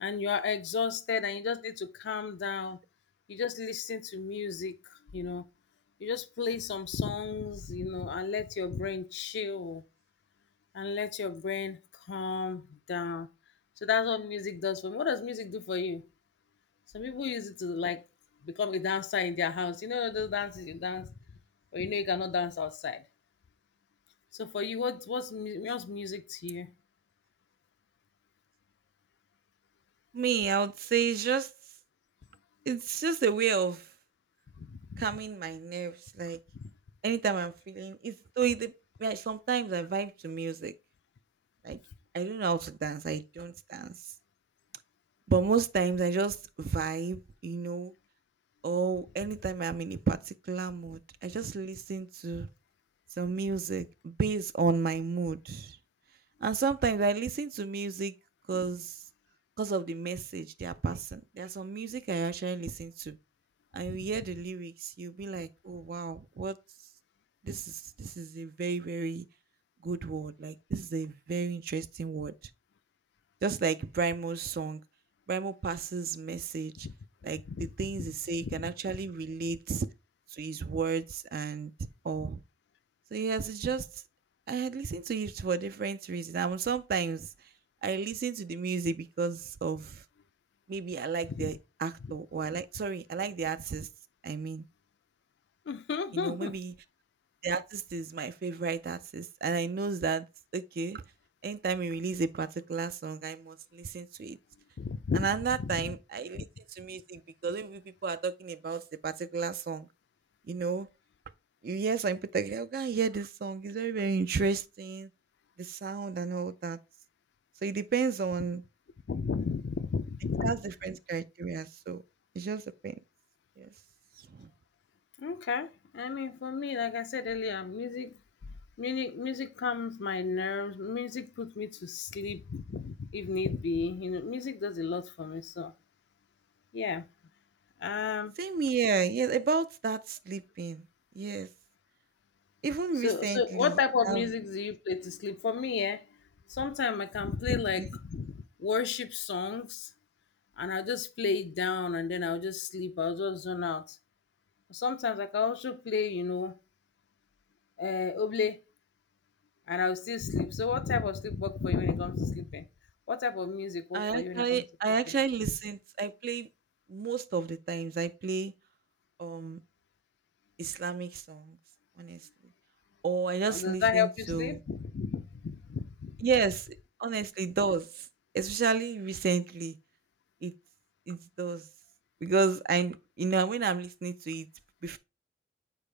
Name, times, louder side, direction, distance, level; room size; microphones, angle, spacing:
voice 1, 0.0-2.8 3.3-5.5 6.0-9.8 10.7-13.3 13.8-16.0 16.9-18.0 18.4-21.1 21.7-23.0 24.3-26.7 34.6-35.0 36.5-36.6 63.9-64.0 76.8-76.9 77.5-77.9 78.4-78.6 91.3-91.5 95.7-96.6 104.8-105.3 105.6-105.9 106.3-106.4 119.1-120.5 125.2-128.2 128.8-135.7 136.7-137.0 137.8-138.3 142.9-146.1 146.5-149.9 150.6-154.0 154.7-156.5 157.8-158.6 159.7-162.7 163.1-164.6 173.5-176.2, left 5 dB, 75° left, 0.4 m, -32 dB
voice 2, 30.1-31.5 32.7-33.9 35.0-36.4 37.0-38.7 39.0-40.7 41.6-41.8 42.1-44.0 45.3-47.9 48.6-52.5 53.2-55.8 56.4-58.1 58.5-59.0 59.6-63.2 63.7-66.6 67.4-69.2 69.8-72.3 73.4-74.8 75.3-76.9 77.2-79.9 80.3-82.4 83.1-83.9 84.5-87.3 87.8-90.0 90.7-93.9 94.2-94.6 96.1-96.7 97.4-100.3 100.5-101.0 101.4-104.4 105.1-106.5 106.7-109.9 110.5-110.9 111.6-115.1 115.6-116.8 117.6-118.6 120.4-122.0 122.4-123.0 123.6-123.7 124.3-124.5 138.4-140.8 141.2-141.5 142.6-143.7 144.0-144.2 147.8-147.9 163.9-166.5 166.9-168.5 169.2-169.6 170.6-171.6 172.0-172.2 173.0-174.6 176.2-176.7 177.0-178.1 178.3-179.8 180.4-180.5 181.1-181.7 182.2-184.5 184.8-185.0, right 5 dB, 55° right, 0.3 m, -32 dB
6.9 x 4.5 x 3.3 m
head